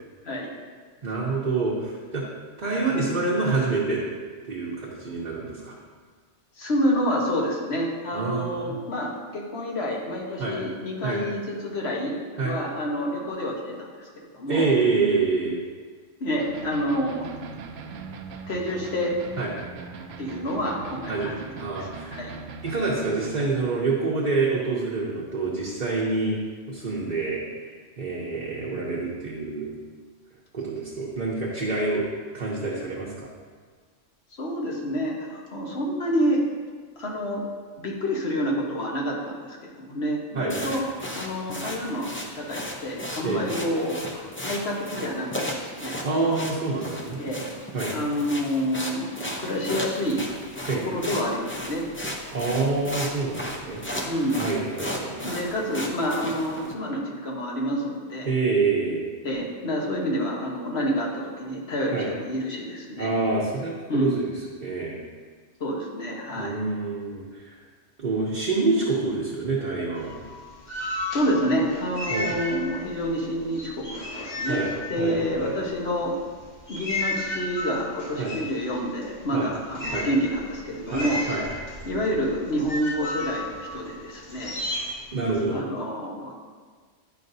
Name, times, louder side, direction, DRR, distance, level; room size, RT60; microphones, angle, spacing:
voice 1, 1.0-2.2 2.6-4.0 4.4-5.8 8.1-8.7 10.4-10.6 11.0-11.2 12.4-12.5 14.5-15.6 19.4-19.5 21.1-22.2 22.6-26.4 26.7-27.4 28.0-29.8 30.5-32.0 32.3-33.3 40.3-40.8 43.2-43.4 46.0-47.4 47.7-47.9 50.7-50.8 52.3-53.8 54.3-55.3 58.2-59.0 61.9-62.1 63.0-64.3 64.6-65.0 66.4-67.5 68.0-70.3 72.1-72.3 74.5-75.5 78.2-78.4 79.3-79.5 79.9-80.1 80.9-81.4 85.1-85.6, right 3 dB, 40° right, -5 dB, 0.9 m, -27 dB
voice 2, 6.6-12.1 12.4-14.7 16.2-17.3 18.5-19.1 20.2-21.4 21.7-22.4 34.4-36.4 37.0-37.4 37.8-46.0 47.2-47.5 47.9-49.1 49.4-50.2 50.7-51.9 54.1-54.4 55.2-58.3 59.2-63.1 63.9-64.1 65.6-66.6 71.1-74.6 74.9-76.2 76.7-81.2 81.5-84.5 85.5-86.4, equal, 60° left, -2 dB, 1.4 m, -28 dB
sound 1, 16.4-23.4, right 5 dB, 80° right, 0.9 m, -40 dB
sound 2, 40.5-56.7, equal, 20° left, 0.4 m, -35 dB
sound 3, 69.9-73.0 73.3-75.6 76.2-85.4, left 1 dB, 40° left, 1.4 m, -33 dB
10.5 x 5.1 x 2.7 m, 1.5 s
omnidirectional pair, 1.3 m